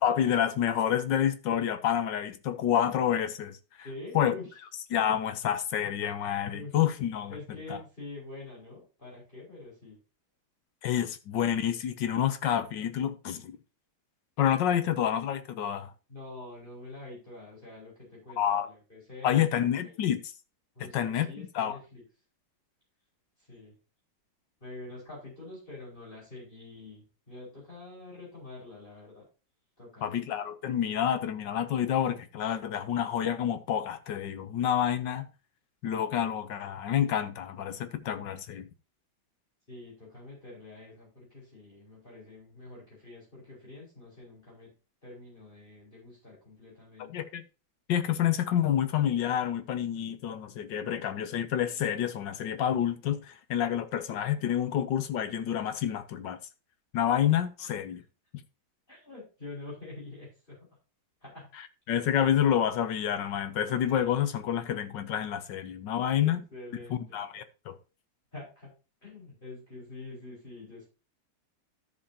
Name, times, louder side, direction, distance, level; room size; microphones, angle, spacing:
voice 1, 0.0-3.6 4.1-4.3 4.9-7.4 7.7-7.8 10.8-13.5 14.4-15.9 18.4-18.7 19.2-20.2 20.8-21.8 30.0-35.3 35.8-38.7 47.0-47.4 47.9-56.4 56.9-58.0 61.6-66.4 66.9-67.8, left 10 dB, 65° left, 1.5 m, -28 dB
voice 2, 3.8-4.5 6.5-6.8 7.3-10.0 16.1-19.4 19.8-20.0 20.8-22.0 23.4-23.7 24.6-29.3 29.8-30.2 39.7-44.7 45.0-47.2 57.6-57.7 58.9-60.7 61.2-61.5 65.9-67.2 68.3-68.7 69.0-70.8, left 2 dB, 25° left, 5.3 m, -46 dB
13.5 x 6.7 x 2.8 m
omnidirectional pair, 2.2 m